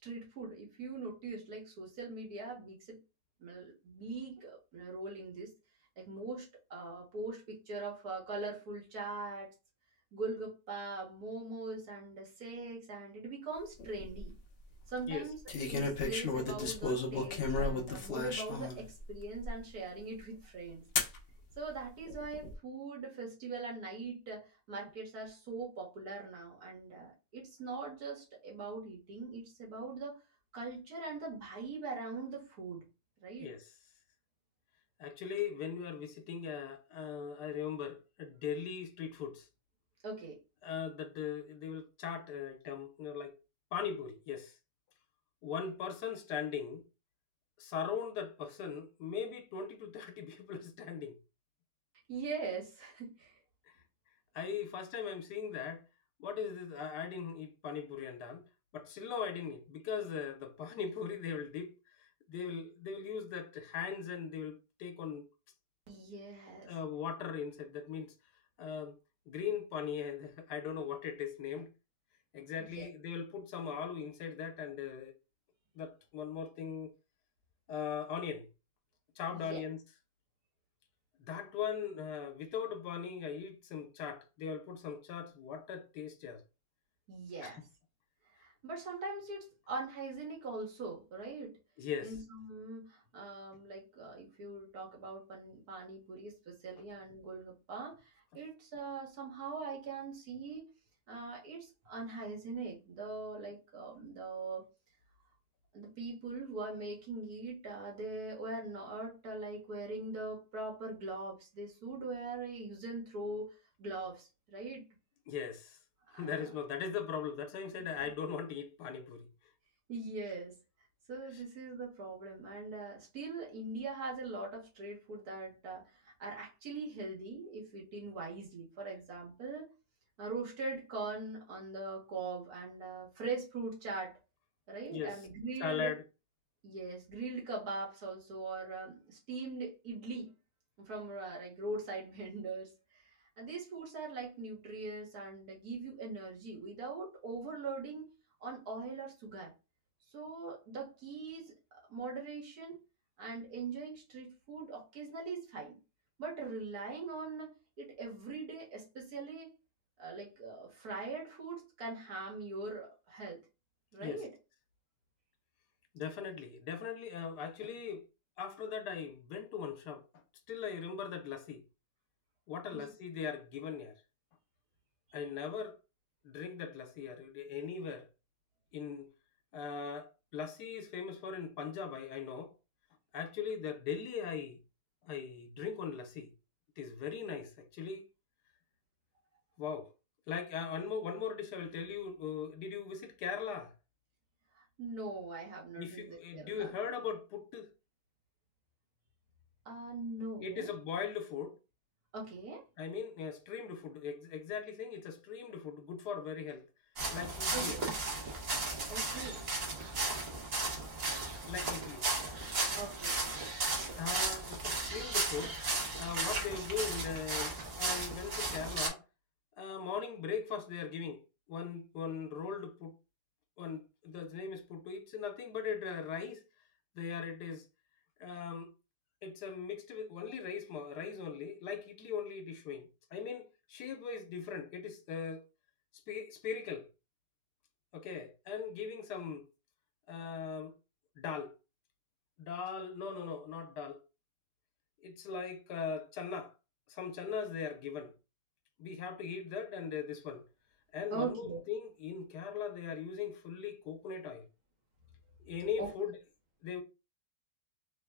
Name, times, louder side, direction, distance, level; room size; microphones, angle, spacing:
voice 1, 0.0-3.0 3.4-5.5 6.0-9.5 10.1-14.4 14.9-15.4 15.7-20.8 21.6-30.2 30.5-32.9 33.2-33.5 40.0-40.4 52.1-53.4 65.9-66.7 72.6-72.9 79.3-79.6 87.1-87.6 88.3-91.6 92.0-100.7 101.1-104.7 105.7-114.9 116.1-116.4 119.9-120.6 121.1-129.7 130.2-134.2 134.7-135.9 136.6-140.3 140.8-148.1 148.4-149.5 150.1-151.5 151.9-152.8 153.2-155.8 156.2-159.5 160.0-163.4 163.9-164.3 172.7-172.9 194.5-196.7 199.6-200.7 202.1-202.6 207.5-207.8 208.9-209.5 212.7-213.2 251.1-251.6 255.8-255.9, right 3 dB, 70° right, 1.6 m, -42 dB
sound 1, 13.8-14.2 15.5-18.8 19.4-19.5 21.0-21.2 22.1-22.5, left 3 dB, 55° left, 0.7 m, -34 dB
voice 2, 35.0-39.5 40.6-43.4 43.7-44.5 45.4-46.8 47.6-51.2 54.3-55.8 56.2-58.5 58.7-65.3 66.6-68.1 68.6-69.0 69.3-71.7 72.3-75.2 75.7-76.9 77.7-78.5 79.2-79.8 81.2-86.4 87.4-87.6 91.8-92.1 115.3-115.8 116.1-119.3 121.3-121.4 134.9-135.2 135.6-136.0 164.0-164.2 165.9-168.0 168.4-170.0 170.5-171.6 172.5-174.0 175.1-175.8 176.2-178.1 178.7-179.1 179.5-182.5 183.1-184.6 185.0-186.3 186.8-188.0 189.6-189.9 190.3-193.7 195.8-197.7 200.4-201.6 202.8-206.6 207.1-207.7 211.5-212.1 213.9-215.5 215.9-219.0 219.6-221.2 221.5-222.9 223.6-226.4 226.9-227.6 228.2-228.7 229.2-235.4 236.1-236.9 237.9-239.5 240.1-240.7 241.2-241.5 242.4-244.0 245.0-246.5 246.9-248.1 248.8-250.4 250.9-254.5 255.4-256.2 256.6-256.8, left 7 dB, 85° left, 1.2 m, -40 dB
sound 2, 207.0-218.9, right 3 dB, 45° right, 1.0 m, -35 dB
3.5 x 2.1 x 3.3 m
omnidirectional pair, 1.7 m